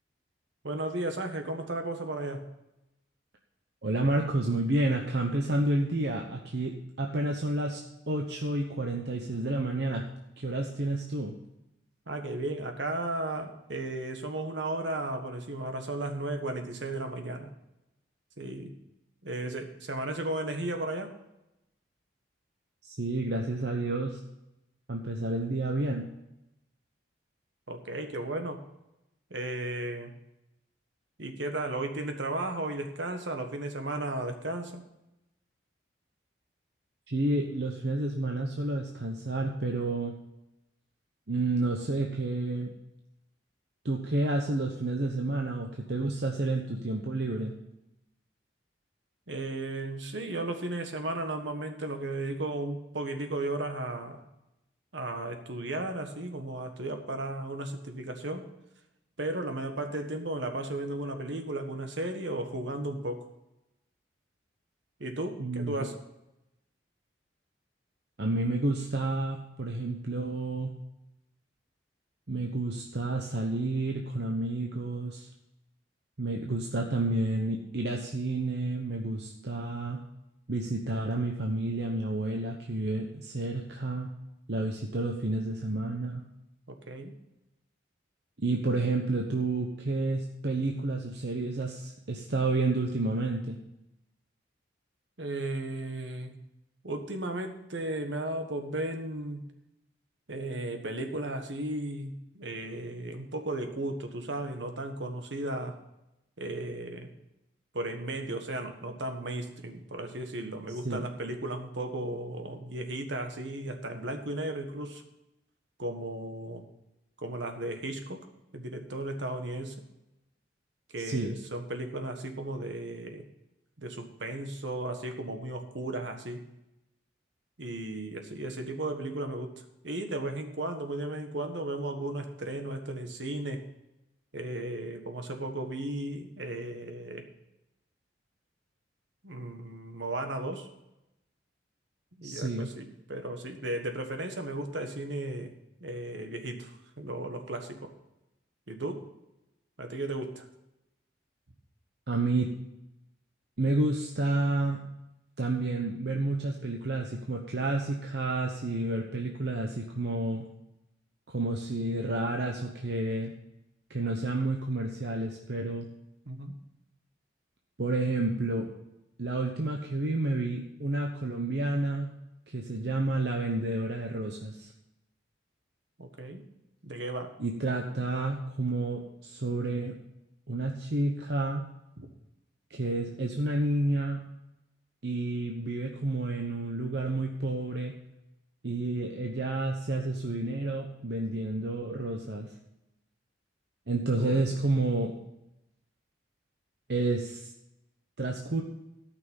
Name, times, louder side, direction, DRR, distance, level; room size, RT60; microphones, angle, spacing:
voice 1, 0.6-2.5 12.1-17.5 18.4-18.7 19.2-21.1 27.7-28.6 29.3-30.1 31.2-34.8 49.3-54.2 54.9-58.5 59.2-63.3 65.0-66.0 86.7-87.2 95.2-96.3 96.8-99.4 100.3-105.8 106.4-107.1 107.7-115.0 115.8-116.6 117.2-118.3 118.5-119.8 120.9-123.3 123.8-126.4 127.6-129.5 129.8-133.6 134.3-137.3 139.2-140.7 142.1-145.5 145.8-147.9 148.7-149.0 149.8-150.5 166.2-166.5 176.0-176.4 176.8-177.3 182.0-182.1 194.2-194.5, right 1 dB, 80° right, 5 dB, 1.5 m, -35 dB
voice 2, 3.8-10.0 10.4-11.3 22.8-24.2 24.9-26.1 37.1-40.1 41.3-42.7 43.8-47.6 65.4-65.7 68.2-70.7 72.3-75.3 76.2-80.0 80.5-84.1 84.5-86.2 88.4-93.6 110.8-111.0 121.0-121.3 142.2-142.7 152.1-152.5 153.6-154.9 155.4-160.4 161.3-163.3 163.9-165.9 167.8-168.7 169.2-172.1 172.5-174.7 177.4-179.9 180.5-181.6 182.7-184.2 185.0-187.9 188.6-192.5 193.9-195.1 196.9-197.5 198.2-198.6, right 2 dB, 65° right, 1 dB, 1.0 m, -30 dB
13.5 x 5.9 x 7.1 m, 0.89 s
head